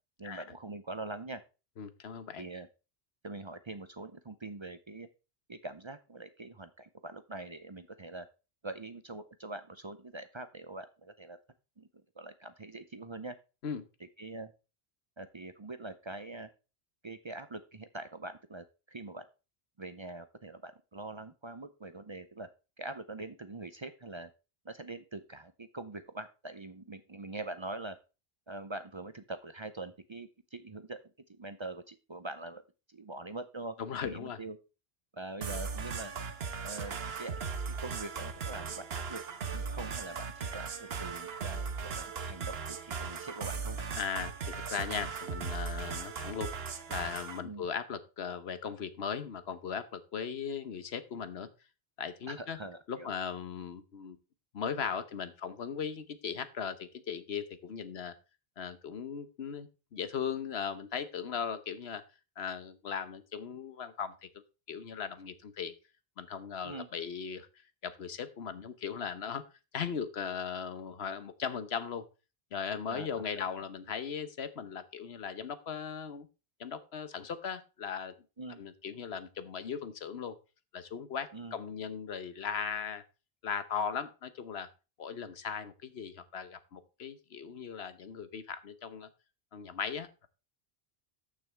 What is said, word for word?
nên bạn cũng À. không nên quá lo lắng nha. Ừm, cảm ơn bạn. Thì, ờ, cho mình hỏi thêm một số những thông tin về cái cái cảm giác với lại cái hoàn cảnh của bạn lúc này để mình có thể là gợi ý cho cho bạn một số những cái giải pháp để mà bạn có thể là thoát gọi là, cảm thấy dễ chịu hơn nhá. Ừm. Thì cái, a, à, thì không biết là cái, a, cái cái áp lực hiện tại của bạn, tức là khi mà bạn về nhà có thể là bạn lo lắng quá mức về cái vấn đề, tức là cái áp lực nó đến từ cái người sếp hay là nó sẽ đến từ cả cái công việc của bạn? Tại vì mình mình nghe bạn nói là, ờ, bạn vừa mới thực tập được hai tuần thì cái cái chị hướng dẫn, cái chị mentor của chị của bạn là chị bỏ đi mất, đúng không? Đúng Chị rồi, nghỉ đúng mất rồi. tiêu. Và bây giờ không biết là, ờ, cái cái công việc đó có làm cho bạn áp lực, không hay là bạn chỉ có áp lực từ cái, gọi là, hành động cử chỉ của người sếp của bạn không? À, thì thực ra nha, mình, ờ, nói thẳng luôn là mình Ừm. vừa áp lực, ờ, về công việc mới mà còn vừa áp lực với người sếp của mình nữa. Tại thứ nhất á, lúc Hiểu. mà, ừm, ừm, mới vào á thì mình phỏng vấn với cái chị hát rờ thì cái chị kia thì cũng nhìn, ờ, ờ, cũng, ưm, dễ thương, ờ, mình thấy tưởng đâu là, kiểu như là, à, làm ở trong văn phòng thì cũng, kiểu như là, đồng nghiệp thân thiện. Mình không ngờ là Ừm. bị gặp người sếp của mình, giống kiểu là, nó trái ngược, ờ, hoàn một trăm phần trăm luôn. Trời ơi, mới À, vô ngày đầu là mình thấy sếp mình là, kiểu như là, giám đốc á giám đốc á sản xuất á, là ừm, làm, kiểu như, làm trùm ở dưới phân xưởng luôn, là xuống quát ừm, công nhân rồi la la to lắm. Nói chung là mỗi lần sai một cái gì hoặc là gặp một cái, kiểu như là, những người vi phạm ở trong, ơ, trong nhà máy á,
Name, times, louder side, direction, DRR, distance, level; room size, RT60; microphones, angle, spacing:
voice 1, 0.2-1.4 2.4-2.7 3.2-5.1 5.5-8.3 8.6-11.4 11.8-11.9 12.2-13.4 14.2-14.5 15.2-16.5 17.0-19.2 19.8-22.5 22.8-24.3 24.6-28.0 28.5-31.0 31.4-32.6 32.9-34.6 35.1-36.1 36.6-37.4 37.8-39.2 39.5-43.8 47.4-47.7 52.3-53.1 66.6-66.9 72.9-73.1 78.4-78.6 81.3-81.6, right 2 dB, 35° right, 11 dB, 0.6 m, -43 dB
voice 2, 1.8-2.4 13.6-13.9 33.8-34.4 43.9-44.3 44.7-46.6 46.9-51.5 52.0-52.6 52.9-54.2 54.5-58.1 58.6-62.0 62.4-64.3 64.7-65.7 66.2-67.5 67.8-69.4 69.7-72.0 72.5-76.3 76.6-78.1 78.5-80.3 80.7-83.0 83.4-84.7 85.0-89.1 89.5-90.3, left 7 dB, 85° left, 12 dB, 1.2 m, -38 dB
sound 1, 35.4-47.4, right 5 dB, 75° right, 1.2 m, -38 dB
13.5 x 6.2 x 3.4 m, 0.31 s
omnidirectional pair, 1.0 m